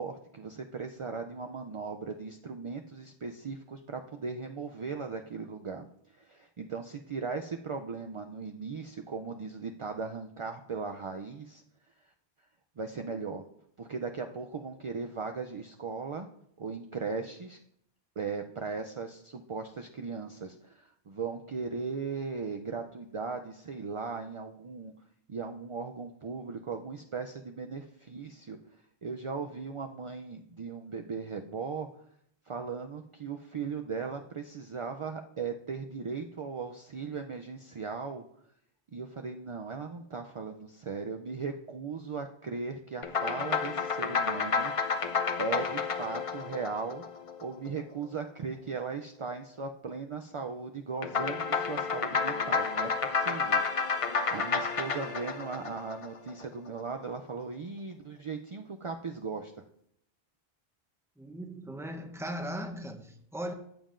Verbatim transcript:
forte que você precisará de uma manobra, de instrumentos específicos para poder removê-la daquele lugar. Então, se tirar esse problema no início, como diz o ditado, arrancar pela raiz, vai ser melhor. Porque daqui a pouco vão querer vagas de escola ou em creches é, para essas supostas crianças. Vão querer gratuidade, sei lá, em algum, em algum órgão público, alguma espécie de benefício. Eu já ouvi uma mãe de um bebê reborn falando que o filho dela precisava é, ter direito ao auxílio emergencial. E eu falei, não, ela não está falando sério. Eu me recuso a crer que a fala desse ser humano é de fato real, ou me recuso a crer que ela está em sua plena saúde, gozando de sua saúde mental. Não é possível. A minha esposa, vendo a, a notícia do meu lado, ela falou, ih, do jeitinho que o Capes gosta. Isso, né? Caraca! Olha,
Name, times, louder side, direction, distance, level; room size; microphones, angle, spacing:
voice 1, 0.0-11.6 12.8-13.4 13.8-16.3 16.6-17.6 18.2-24.9 25.3-28.6 29.0-31.9 32.5-38.2 38.9-45.0 45.4-47.0 47.4-53.9 54.3-59.5, right 5 dB, 50° right, 0.3 m, -38 dB
sound 1, 43.0-47.7 51.0-56.4, left 5 dB, 40° left, 0.6 m, -30 dB
voice 2, 61.2-63.5, equal, 5° right, 0.7 m, -38 dB
13.5 x 7.4 x 2.5 m
omnidirectional pair, 1.1 m